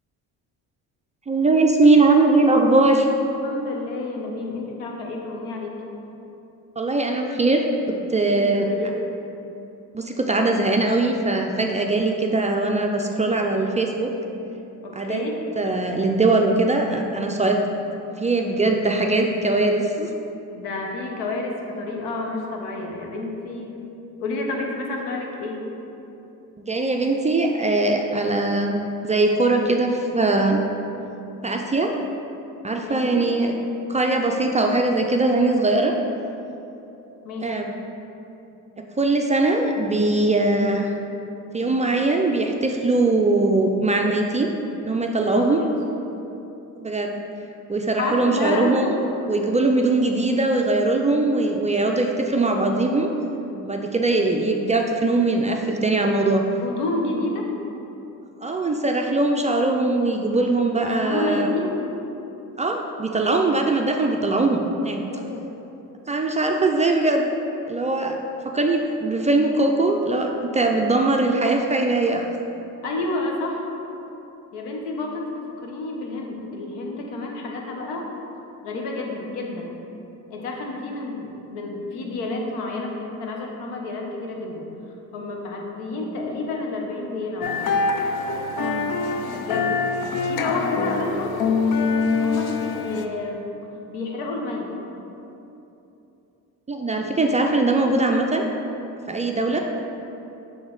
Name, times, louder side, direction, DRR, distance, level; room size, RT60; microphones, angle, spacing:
voice 1, 1.3-3.1 6.8-7.6 8.1-8.7 9.9-14.1 15.0-15.2 15.6-17.6 18.2-20.1 26.6-30.6 31.4-31.9 32.6-33.5 33.9-35.9 37.4-37.7 39.0-40.9 41.5-44.5 44.8-45.6 46.8-47.2 47.7-48.9 49.3-53.1 53.6-56.4 58.4-61.5 62.6-65.0 66.1-67.3 67.7-68.2 68.4-72.3 88.6-88.9 96.7-98.4 99.1-99.6, right 2 dB, 20° right, 2 dB, 0.3 m, -21 dB
voice 2, 3.4-5.8 8.3-9.2 14.8-15.4 20.5-23.8 24.2-25.6 32.8-33.2 37.2-37.5 45.3-45.8 47.9-49.0 56.6-57.5 60.9-61.8 65.1-65.5 72.8-73.7 74.5-78.1 78.6-79.7 80.3-84.6 85.1-87.8 89.3-89.8 90.3-91.4 91.9-93.5 93.9-94.7, left 2 dB, 80° left, 0 dB, 1.0 m, -30 dB
sound 1, 87.4-93.0, left 4 dB, 65° left, 0.6 m, -24 dB
6.2 x 3.9 x 3.8 m, 2.9 s
supercardioid pair, 75°, 40 cm